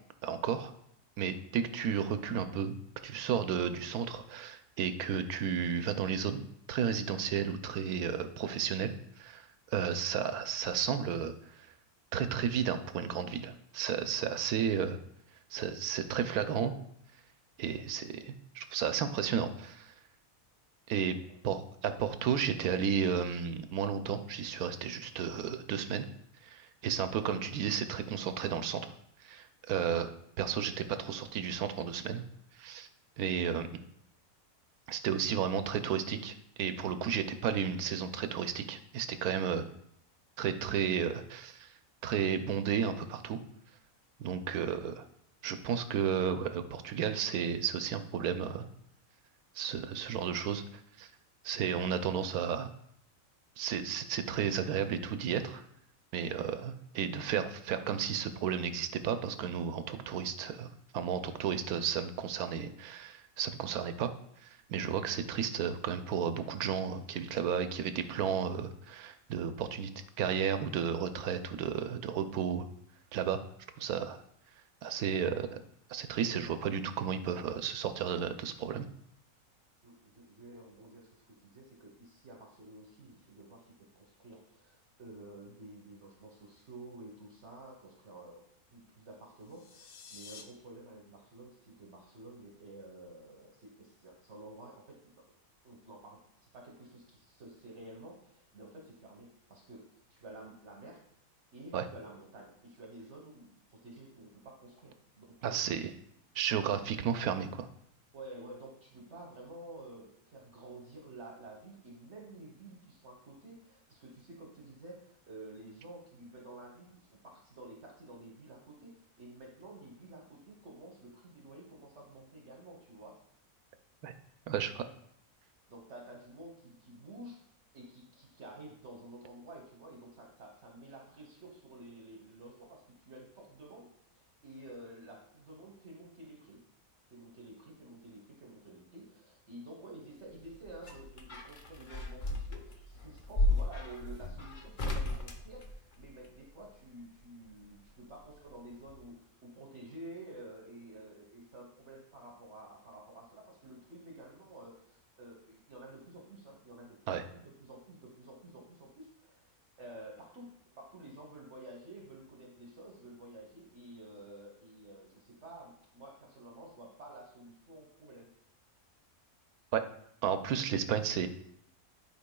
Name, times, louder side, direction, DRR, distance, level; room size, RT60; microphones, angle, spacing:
voice 1, 0.2-0.7 1.2-2.8 3.0-11.7 12.1-15.0 15.5-16.7 17.6-19.9 20.9-21.2 21.4-26.1 26.4-28.9 29.2-30.1 30.4-32.2 32.6-32.9 33.2-33.8 34.9-39.6 40.4-41.7 42.0-43.4 44.2-45.1 45.4-48.6 49.5-51.1 51.4-52.7 53.6-55.6 56.1-60.7 60.9-64.1 64.4-69.9 70.2-72.6 73.1-73.4 73.8-74.2 74.8-75.6 75.9-78.9 101.7-101.8 105.4-105.9 106.3-107.7 124.0-124.1 124.5-124.8 157.1-157.2 169.7-169.8 170.2-171.3, right 8 dB, 80° right, 9 dB, 1.1 m, -33 dB
voice 2, 79.8-88.4 88.7-95.2 95.6-101.0 101.5-105.6 108.1-123.2 125.7-127.4 127.7-136.6 137.1-159.5 159.8-168.3, right 2 dB, 55° right, -1 dB, 1.3 m, -51 dB
sound 1, 89.4-90.4, left 6 dB, 75° left, 1.3 m, -51 dB
sound 2, 140.3-146.3 147.8-148.6 148.9-149.0, left 1 dB, 40° left, 0.8 m, -35 dB
11.5 x 5.0 x 2.2 m, 0.72 s
omnidirectional pair, 1.6 m